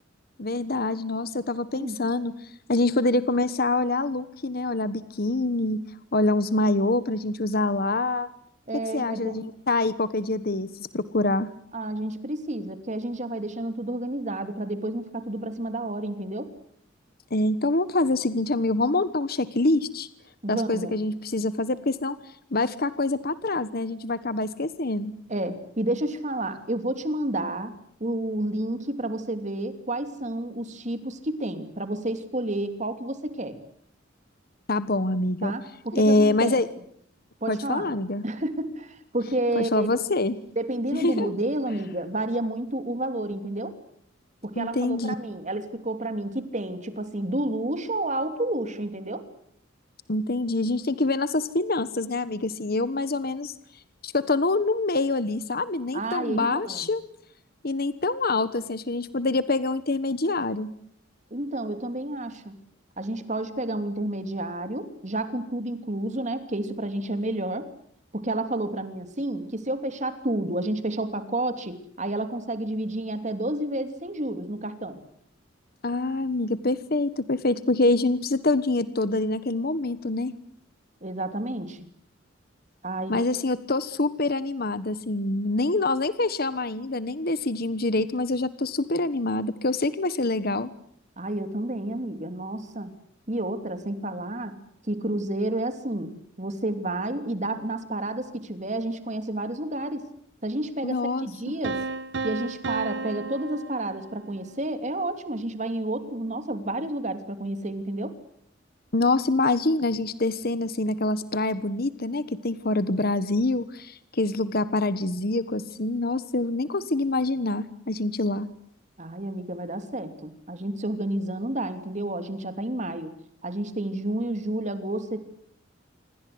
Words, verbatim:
Verdade, nossa, eu tava pensando, a gente poderia começar a olhar look, né? Olhar biquíni, olhar uns maiô pra gente usar lá. O que que você É, acha da gente sair qualquer dia desses, procurar? a gente precisa, porque a gente já vai deixando tudo organizado para depois não ficar tudo para cima da hora, entendeu? É, então vamos fazer o seguinte, amigo, vamos montar um checklist das coisas que a Vamos. gente precisa fazer, porque senão vai ficar coisa pra trás, né? A gente vai acabar esquecendo. É, e deixa eu te falar, eu vou te mandar o link para você ver quais são os tipos que tem, para você escolher qual que você quer, Tá bom, amiga. tá? Porque o que É, mas acontece? aí, Pode pode falar, falar. amiga. Pode falar Porque você. dependendo do modelo, amiga, varia muito o valor, entendeu? Porque ela falou Entendi, para mim, ela explicou para mim que tem, tipo assim, do luxo ao alto luxo, entendeu? entendi. A gente tem que ver nossas finanças, né, amiga? Assim, eu mais ou menos, acho que eu tô no, no meio ali, sabe? Nem Ah, tão baixo então. e nem tão alto, assim. Acho que a gente poderia pegar um intermediário. Então, eu também acho. A gente pode pegar um intermediário, já com tudo incluso, né? Porque isso pra gente é melhor. Porque ela falou pra mim assim, que se eu fechar tudo, a gente fechar o pacote, aí ela consegue dividir em até doze vezes sem juros no cartão. Ah, amiga, perfeito, perfeito. Porque aí a gente não precisa ter o dinheiro todo ali naquele momento, né? Exatamente. Mas Aí, assim, eu tô super animada, assim. Nem nós nem fechamos ainda, nem decidimos direito, mas eu já tô super animada, porque eu sei que vai ser legal. ai, eu também, amiga. Nossa. E outra, sem falar que cruzeiro é assim, você vai e dá, nas paradas que tiver, a gente conhece vários lugares. Se a gente pega sete Nossa, dias e a gente para, pega todas as paradas para conhecer, é ótimo. A gente vai em outro, nossa, vários lugares para conhecer, entendeu? nossa, imagina a gente descendo assim naquelas praias bonitas, né, que tem fora do Brasil, aqueles lugar paradisíaco assim. Nossa, eu nem consigo imaginar a gente lá. Ai, amiga, vai dar certo. A gente se organizando dá, entendeu? Ó, a gente já tá em maio. A gente tem junho, julho, agosto,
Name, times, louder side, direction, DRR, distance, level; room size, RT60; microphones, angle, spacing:
voice 1, 0.4-2.3 2.7-5.8 6.1-8.3 8.9-11.5 17.3-20.1 20.5-22.1 22.5-25.1 34.7-35.5 35.9-36.7 37.5-38.2 39.5-40.4 40.9-41.3 44.6-45.1 50.1-53.5 54.0-57.0 57.6-60.7 75.8-80.3 83.1-90.7 100.8-101.5 108.9-118.5, left 2 dB, 50° left, 14 dB, 1.3 m, -25 dB
voice 2, 8.7-9.4 11.7-16.5 20.4-21.0 25.3-27.7 28.0-33.6 35.4-36.6 37.4-37.9 38.2-39.9 40.6-43.8 44.4-49.2 55.9-56.9 61.3-62.5 63.0-67.7 68.1-75.0 81.0-81.8 82.8-83.2 91.2-92.9 93.3-94.5 94.8-100.1 100.4-101.8 102.2-108.1 119.0-123.1 123.4-125.2, right 1 dB, 35° right, 9 dB, 3.0 m, -30 dB
sound 1, 101.6-104.5, right 3 dB, 60° right, 1.1 m, -33 dB
27.0 x 25.5 x 7.9 m, 0.64 s
head